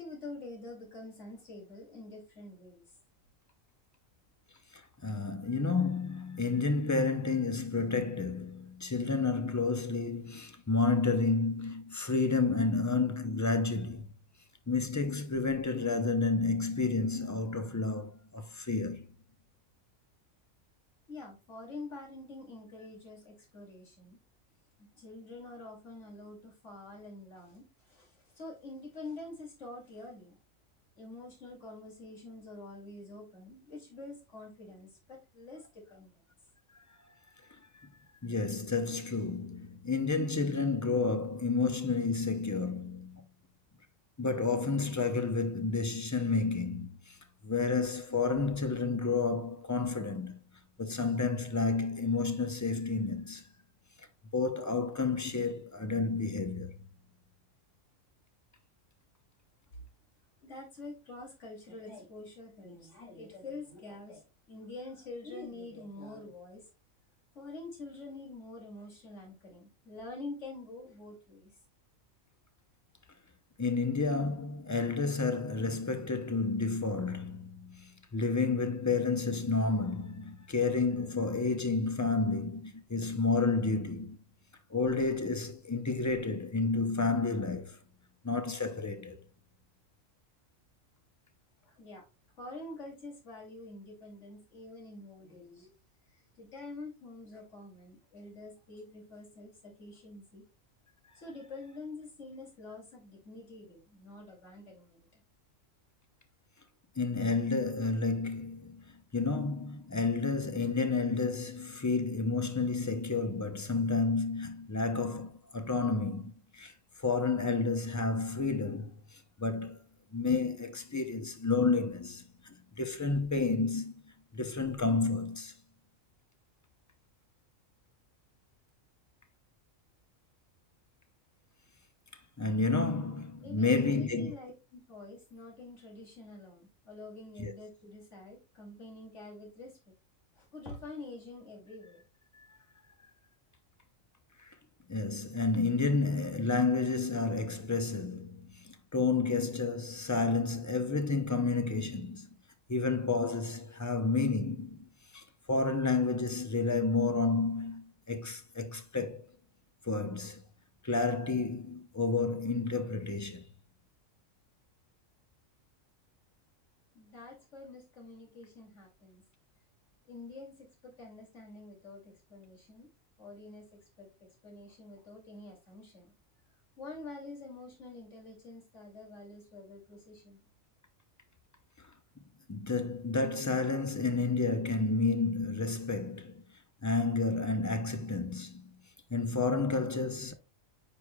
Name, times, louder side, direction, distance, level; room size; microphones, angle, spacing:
voice 1, 0.0-2.8 21.1-24.2 24.8-30.4 31.0-36.1 60.4-66.6 67.3-71.6 91.6-92.0 92.4-95.7 96.1-100.4 101.1-105.2 133.4-139.9 140.4-142.0 166.9-169.2 170.1-172.9 173.2-173.7 174.0-176.1 176.8-180.4, left 2 dB, 65° left, 3.0 m, -47 dB
voice 2, 4.7-14.1 14.7-19.1 38.2-43.2 44.2-47.0 47.4-50.4 50.8-53.4 54.3-56.7 73.6-84.2 84.7-87.8 88.2-89.2 107.0-108.8 109.1-116.7 117.0-119.0 119.4-119.8 120.1-124.0 124.3-125.5 132.4-134.3 137.4-137.5 144.9-152.3 152.7-154.9 155.1-159.2 159.9-160.4 160.8-163.4 182.5-186.4 186.8-188.6 189.1-190.3, left 4 dB, 20° left, 0.5 m, -30 dB
9.5 x 5.2 x 2.3 m
omnidirectional pair, 1.3 m